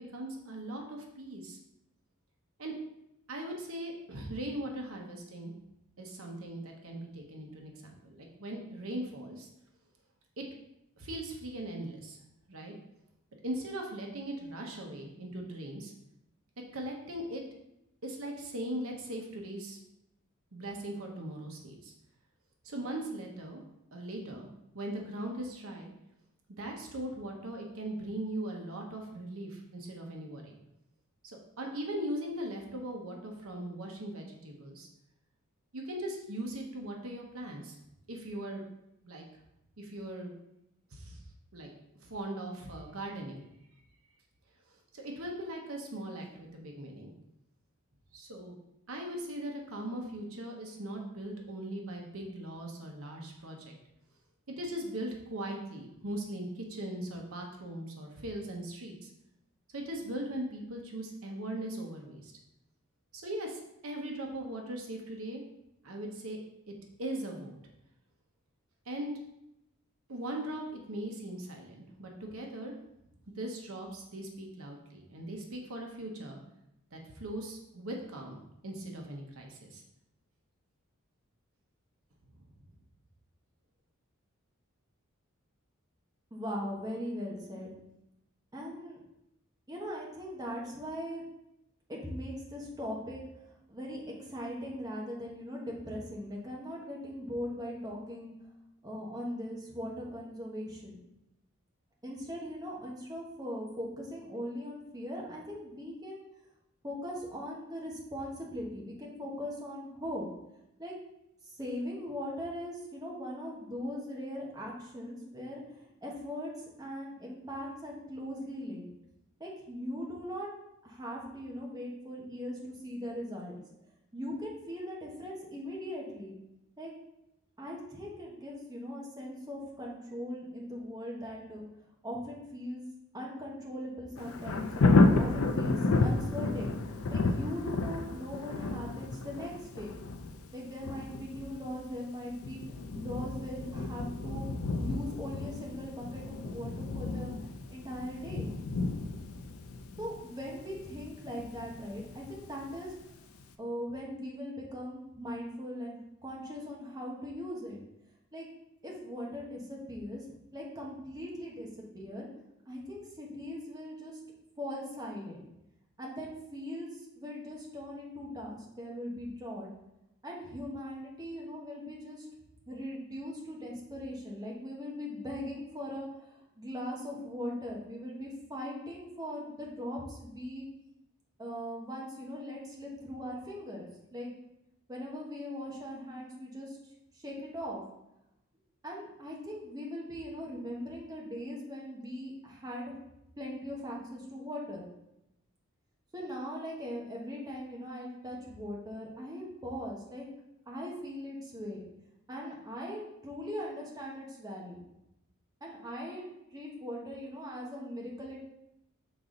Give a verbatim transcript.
becomes a lot of peace. And I would say rainwater harvesting is something that can be taken into an example. Like when rain falls, it feels free and endless, right? But instead of letting it rush away into drains, like collecting it is like saying, let's save today's blessing for tomorrow's needs. So months later, uh, later, when the ground is dry, that stored water, it can bring you a lot of relief instead of any worry. So, or even using the leftover water from washing vegetables, you can just use it to water your plants. If you are like, if you are like fond of uh, gardening. So it will be like a small act with a big meaning. So I would say that a calmer future is not built only by big laws or large projects. It is just built quietly, mostly in kitchens or bathrooms or fields and streets. So it is built when people choose awareness over waste. So yes, every drop of water saved today, I would say it is a vote. And one drop, it may seem silent, but together, these drops, they speak loudly and they speak for a future that flows with calm instead of any crisis. Wow, very well said. And you know, I think that's why it makes this topic very exciting rather than you know depressing. Like I'm not getting bored by talking uh, on this water conservation. Instead, you know, instead of uh, focusing only on fear, I think we can focus on the responsibility. We can focus on hope. Like saving water is, you know, one of those rare actions where efforts and impacts are closely linked. Like you do not have to, you know, wait for years to see the results. You can feel the difference immediately. Like I think it gives, you know, a sense of control in the world that uh, often feels uncontrollable sometimes, or often feels uncertain. Like you do not know what happens the next day. Like there might be new laws, there might be laws where you have to use only a single bucket of water for the entire day. So when we think like that, right, I think that is uh, when we will become mindful and conscious on how to use it. Like if water disappears, like completely disappear, I think cities will just fall silent, and then fields will just turn into dust. There will be drought, and humanity, you know, will be just reduced to desperation. Like we will be begging for a glass of water. We will be fighting for the drops we uh, once you know let slip through our fingers. Like whenever we wash our hands, we just shake it off. And I think we will be you know remembering the days when we had plenty of access to water. So now, like e- every time you know I touch water, I pause. Like I feel its weight, and I truly understand its value. And I treat water, you know, as a miracle. It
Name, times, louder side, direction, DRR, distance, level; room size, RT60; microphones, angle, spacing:
voice 1, 0.0-1.6 2.6-2.8 3.3-5.5 6.0-9.5 10.4-10.5 11.0-12.2 12.5-12.7 13.4-15.9 16.7-17.4 18.0-19.8 20.5-21.9 22.6-23.6 23.9-24.5 24.7-25.9 26.6-30.6 31.2-34.9 35.7-37.8 38.1-38.6 39.0-39.2 39.8-40.3 40.9-41.2 41.5-41.7 42.0-43.4 44.9-47.1 48.1-48.6 48.9-53.7 54.5-59.1 59.7-62.3 63.1-65.4 65.8-66.4 66.7-66.8 67.0-67.6 68.9-69.1 70.1-72.8 73.3-76.4 76.9-78.4 78.6-79.8, right 1 dB, 75° right, 1 dB, 1.0 m, -39 dB
voice 2, 86.3-87.7 88.5-89.0 89.7-91.2 91.9-93.2 93.7-98.3 98.8-101.0 102.0-106.2 106.8-110.3 110.8-110.9 111.5-116.5 116.8-118.9 119.4-120.5 120.8-123.6 124.1-126.4 126.8-126.9 127.6-131.6 132.0-132.8 133.1-139.9 140.5-142.6 142.9-147.3 147.7-148.5 150.0-152.9 153.6-157.8 158.3-158.5 158.8-160.2 160.5-162.3 162.7-164.2 164.6-165.4 166.0-169.7 170.2-172.3 172.7-176.1 176.6-180.6 181.4-184.3 184.9-186.8 187.1-187.8 188.8-192.9 193.4-194.8 196.1-200.3 200.7-201.8 202.3-204.8 205.6-208.4, equal, 20° right, -3 dB, 1.2 m, -40 dB
Thunder, 134.2-152.9 153.4-153.5, left 3 dB, 75° left, 0.5 m, -31 dB
6.8 x 4.1 x 3.8 m, 0.84 s
head